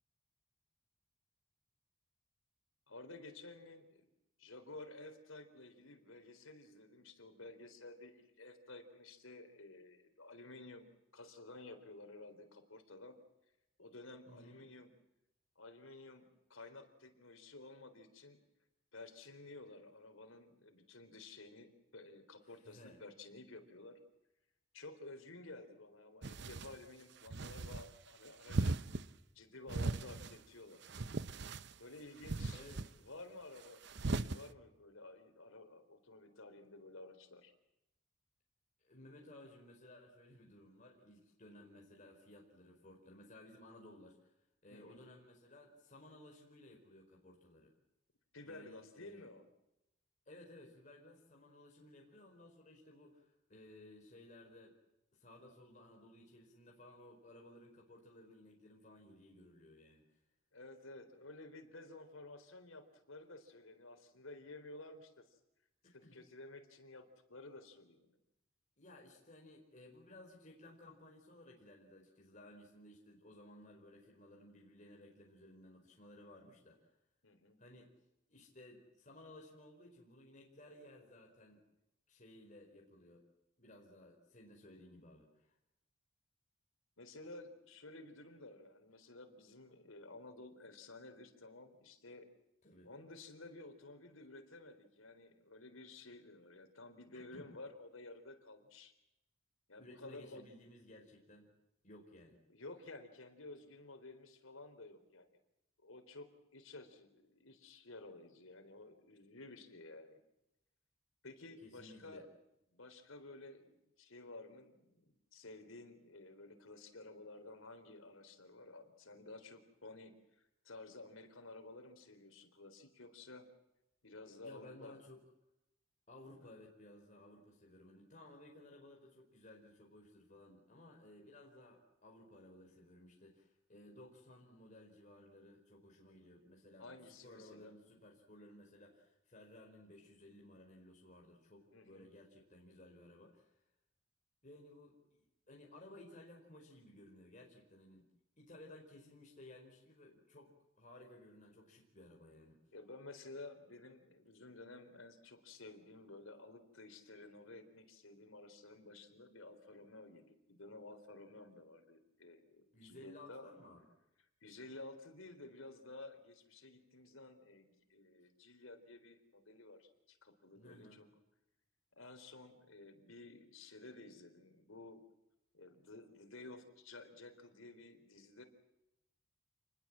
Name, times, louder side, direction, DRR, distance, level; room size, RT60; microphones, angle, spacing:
voice 1, 2.9-4.1 4.4-10.9 11.1-13.2 13.8-14.9 15.6-18.4 18.9-24.0 24.7-28.8 29.3-30.8 31.8-32.6 33.0-37.5 44.7-45.0 48.3-49.4 60.5-65.2 65.9-68.1 77.2-77.6 87.0-92.3 92.8-98.9 99.7-100.4 102.5-105.4 105.8-110.2 111.2-112.3 112.7-120.1 120.6-123.5 124.0-125.0 126.4-126.5 136.8-137.7 141.7-142.1 152.7-163.4 164.4-171.1 172.0-175.0 175.5-178.4, left 2 dB, 85° left, 7 dB, 4.0 m, -53 dB
voice 2, 14.3-14.7 22.5-23.0 32.5-32.9 38.8-44.3 44.6-47.7 48.4-49.3 50.3-54.8 55.1-60.0 65.8-66.2 68.8-76.9 77.6-77.9 78.3-81.6 82.1-83.2 83.6-85.5 92.6-92.9 97.1-97.5 99.8-101.5 101.8-102.4 111.6-112.2 124.4-125.2 126.1-143.5 144.4-148.1 148.4-152.6 162.7-163.9 170.5-171.0, left 1 dB, 40° left, -1 dB, 4.9 m, -58 dB
sound 1, 26.2-26.8 27.3-27.9 28.5-29.1 29.7-30.4 30.8-31.7 32.2-32.9 33.8-34.4, right 3 dB, 55° right, 0.8 m, -38 dB
28.5 x 21.0 x 7.6 m, 0.87 s
head